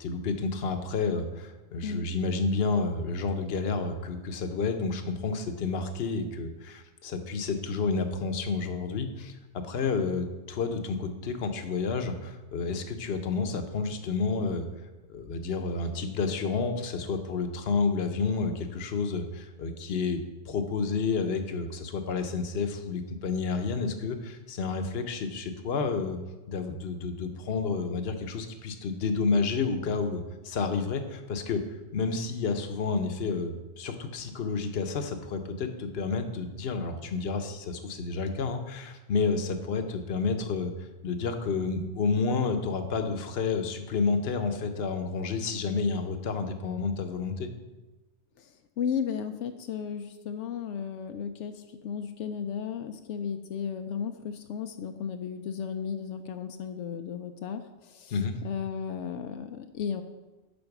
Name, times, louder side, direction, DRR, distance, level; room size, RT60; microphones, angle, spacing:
voice 1, 0.0-9.3 9.6-14.7 15.1-26.2 26.5-31.6 31.9-47.5 58.1-58.4, left 4 dB, 60° left, 7 dB, 1.0 m, -30 dB
voice 2, 48.8-51.5 51.8-58.1 58.4-60.0, left 7 dB, 85° left, 7 dB, 0.9 m, -34 dB
10.5 x 4.4 x 5.9 m, 1.2 s
omnidirectional pair, 1.2 m